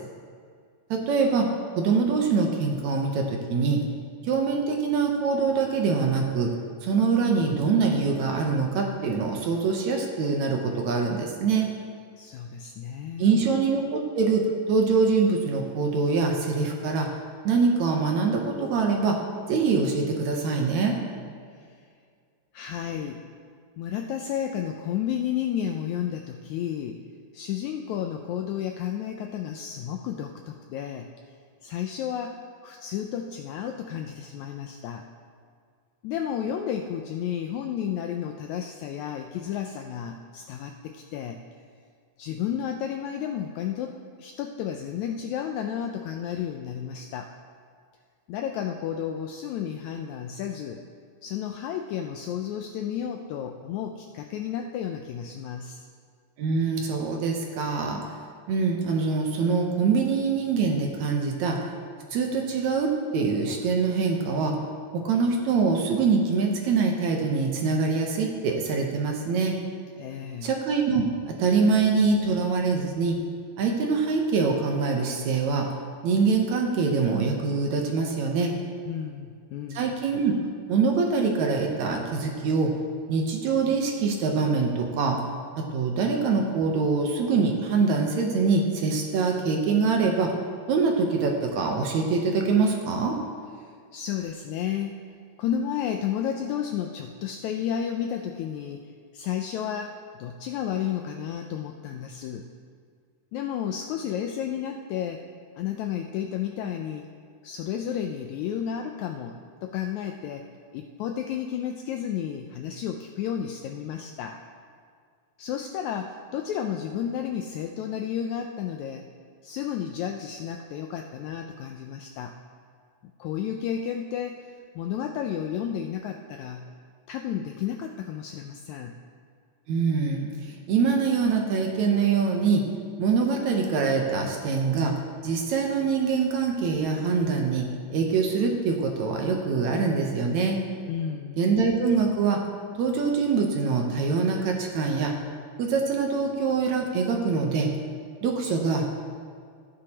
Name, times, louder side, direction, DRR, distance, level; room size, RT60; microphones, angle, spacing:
voice 1, 0.9-1.5 1.8-3.8 4.2-6.5 6.8-11.7 13.2-17.1 17.4-19.2 19.5-21.0 56.4-58.0 58.5-61.7 62.1-64.6 64.9-69.6 70.4-73.2 73.6-75.7 76.0-78.5 79.7-80.3 80.7-82.7 83.1-85.2 85.6-90.3 90.7-93.2 129.7-132.6 133.0-140.6 141.4-142.4 142.8-145.2 145.6-147.7 148.2-148.9, right 4 dB, 70° right, 2 dB, 1.9 m, -24 dB
voice 2, 12.2-13.5 21.6-21.7 22.5-23.2 23.8-27.0 27.3-31.1 31.6-35.0 36.0-41.4 42.2-47.3 48.3-50.8 51.2-55.8 70.0-70.5 78.9-79.8 93.6-95.1 95.4-102.5 103.3-105.2 105.6-107.1 107.4-110.4 110.7-114.4 115.4-119.1 119.4-122.3 123.0-126.6 127.1-128.9 140.9-141.4, left 9 dB, 80° left, 4 dB, 1.7 m, -32 dB
14.5 x 9.7 x 2.9 m, 2.1 s
omnidirectional pair, 3.8 m